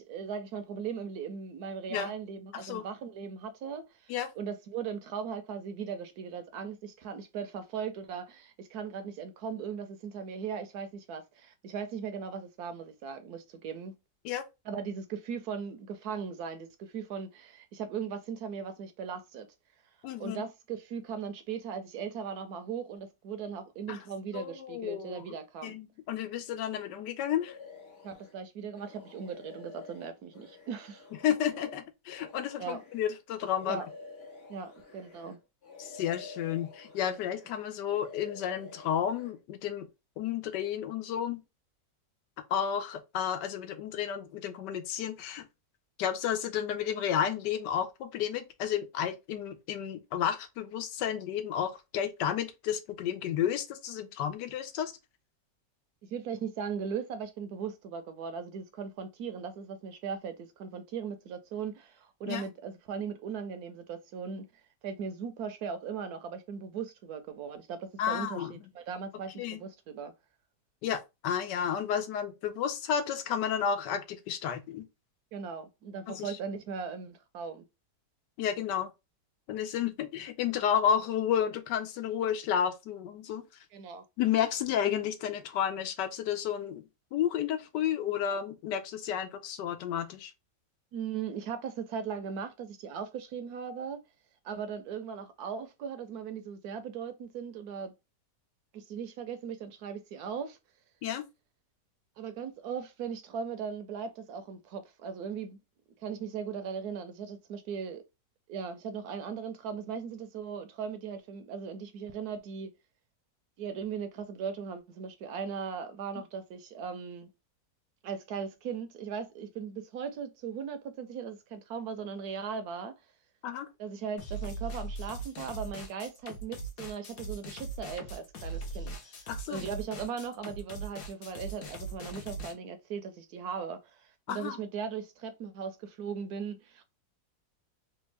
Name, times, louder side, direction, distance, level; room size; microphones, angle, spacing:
voice 1, 0.0-13.9 14.7-19.5 20.2-25.7 28.0-31.1 32.6-32.8 33.6-33.9 34.5-35.4 56.0-64.5 64.8-70.1 75.3-77.6 83.7-84.0 90.9-94.0 94.4-97.9 98.7-100.6 102.2-105.6 106.0-108.0 108.5-112.7 113.6-117.3 118.0-122.9 123.8-129.0 129.5-136.8, right 6 dB, 70° right, 1.0 m, -38 dB
voice 2, 2.5-2.8 4.1-4.3 14.2-14.4 20.0-20.4 23.9-24.0 24.3-25.2 25.6-27.6 31.2-33.8 35.8-39.9 40.2-41.4 42.5-45.4 46.0-54.9 62.3-62.4 68.0-68.5 69.4-69.6 70.8-74.8 76.1-76.4 78.4-78.9 79.5-83.5 84.2-86.8 87.1-90.3 101.0-101.2 123.4-123.7 129.3-129.7 134.3-134.6, left 9 dB, 80° left, 1.2 m, -32 dB
sound 1, 27.4-28.3 28.7-35.4 35.6-37.6 37.9-39.3, left 4 dB, 40° left, 1.3 m, -49 dB
sound 2, 124.2-132.5, right 3 dB, 60° left, 1.2 m, -40 dB
3.4 x 2.2 x 3.2 m
omnidirectional pair, 1.9 m